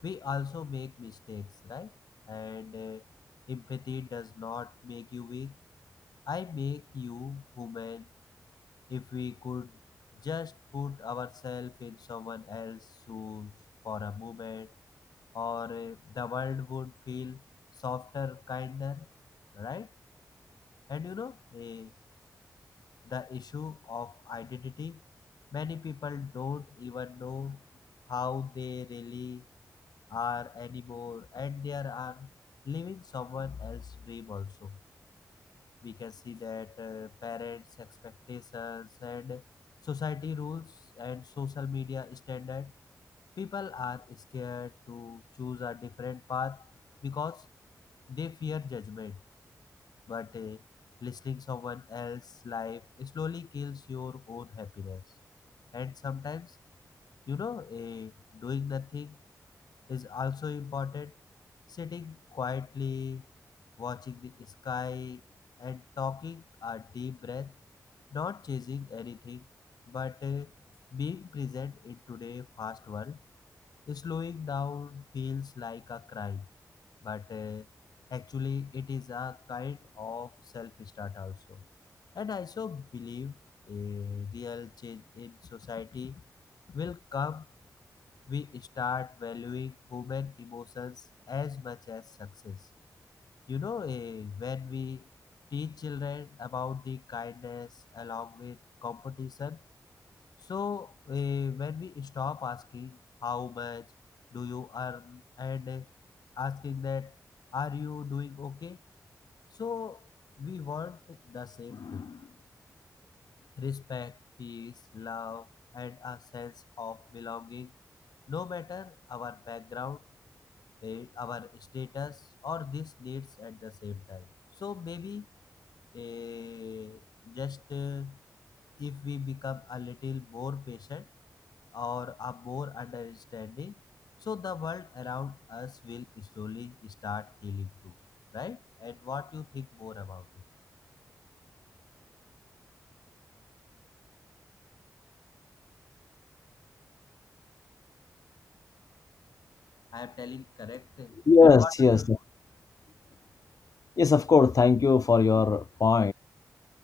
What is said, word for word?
we also make mistakes, right? And uh, empathy does not make you weak. I make you human. If we could just put ourselves in someone else's shoes for a moment, or uh, the world would feel softer, kinder, right? And you know, eh, the issue of identity, many people don't even know how they really are anymore, and they are living someone else's dream also. We can see that uh, parents expectations and society rules and social media standard, people are scared to choose a different path because they fear judgment. But uh, listening someone else's life slowly kills your own happiness. And sometimes, you know, uh, doing nothing is also important. Sitting quietly, watching the sky, and talking a deep breath, not chasing anything, but uh, being present in today's fast world. Slowing down feels like a crime, but uh, actually, it is a kind of self start also. And I also believe a real change in society will come we start valuing human emotions as much as success. You know, eh, when we teach children about the kindness along with competition, so eh, when we stop asking how much do you earn and eh, asking that are you doing okay, so we want the same thing: respect, peace, love, and a sense of belonging. No matter our background, eh, our status, or these needs at the same time. So maybe eh, just uh, if we become a little more patient or a more understanding, so the world around us will slowly start healing too, right? And what you think more about it? I am telling correct. And what Yes, do you? yes, yes. Of course. Thank you for your point.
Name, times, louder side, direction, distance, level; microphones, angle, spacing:
voice 1, 0.0-1.9 2.3-3.0 3.5-5.6 6.3-8.1 8.9-9.8 10.1-13.5 13.8-14.7 15.3-17.4 17.7-19.1 19.5-19.9 20.9-21.9 23.0-25.0 25.5-27.6 28.1-29.4 30.1-32.3 32.6-34.8 35.8-39.4 39.8-42.7 43.4-46.7 47.0-47.5 48.1-49.2 50.1-50.6 51.0-55.0 55.7-56.6 57.3-59.2 59.9-61.1 61.7-63.2 63.8-65.2 65.6-67.5 68.1-69.4 69.9-70.5 70.9-73.2 73.9-76.5 77.0-77.7 78.1-81.6 82.1-83.4 83.6-86.2 86.7-87.5 88.3-92.7 93.5-95.1 95.5-99.6 100.4-103.9 104.3-105.9 106.3-107.2 107.5-108.8 109.5-110.1 110.4-112.4 113.6-117.7 118.3-120.0 120.8-124.3 124.5-125.3 125.9-128.2 128.8-131.1 131.7-133.8 134.2-137.9 138.3-140.3 149.9-151.2 151.4-152.0, left 6 dB, 85° left, 5.2 m, -38 dB
voice 2, 151.3-152.2 154.0-156.1, left 5 dB, 60° left, 1.2 m, -20 dB
wide cardioid pair, 80°, 7 cm